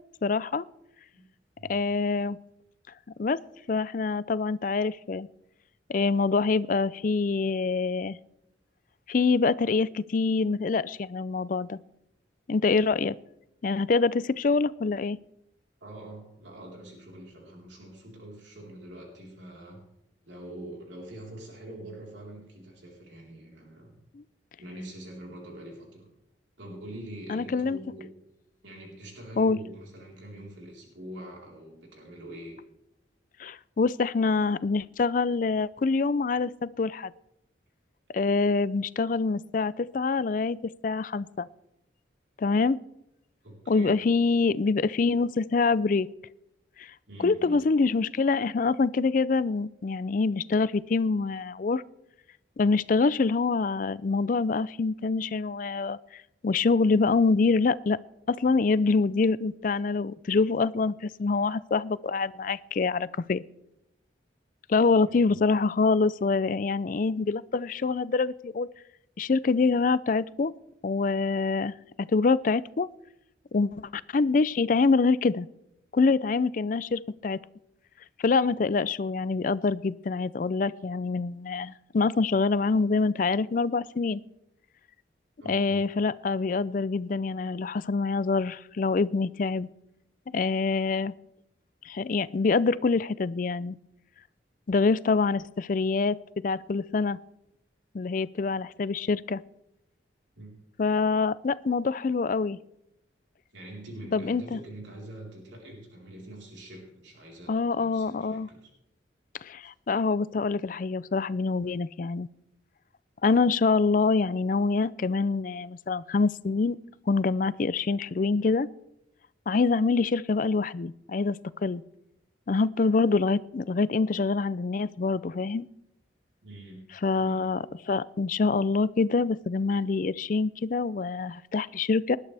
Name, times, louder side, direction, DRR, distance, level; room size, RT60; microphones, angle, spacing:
voice 1, 0.2-0.6 1.7-2.4 3.2-3.4 3.7-5.3 5.9-8.2 9.1-11.8 12.5-13.2 13.6-15.2 24.1-24.2 27.3-27.8 29.4-29.6 33.4-37.1 38.1-41.5 42.4-42.8 43.7-46.1 46.8-46.9 47.2-51.8 52.6-56.0 56.4-58.0 58.3-63.4 64.7-68.7 69.2-70.5 70.8-72.9 73.5-75.5 75.9-77.4 78.2-84.2 85.5-89.7 90.3-91.1 91.8-93.8 94.7-96.2 96.4-97.2 97.9-99.4 100.8-102.6 104.1-104.6 107.5-108.5 109.4-112.3 113.2-116.8 117.1-118.7 119.5-121.4 121.6-121.8 122.5-125.7 127.0-127.6 127.9-132.2, left 4 dB, 45° left, 19 dB, 0.4 m, -25 dB
voice 2, 1.6-2.0 15.8-19.8 20.2-23.9 24.6-26.1 26.6-28.0 28.6-32.6 43.4-44.0 47.1-47.6 65.1-65.3 85.4-85.8 100.4-100.5 103.5-108.7 126.4-126.8 127.1-127.5, right 1 dB, 75° right, -1 dB, 4.0 m, -44 dB
19.5 x 11.5 x 3.4 m, 0.84 s
head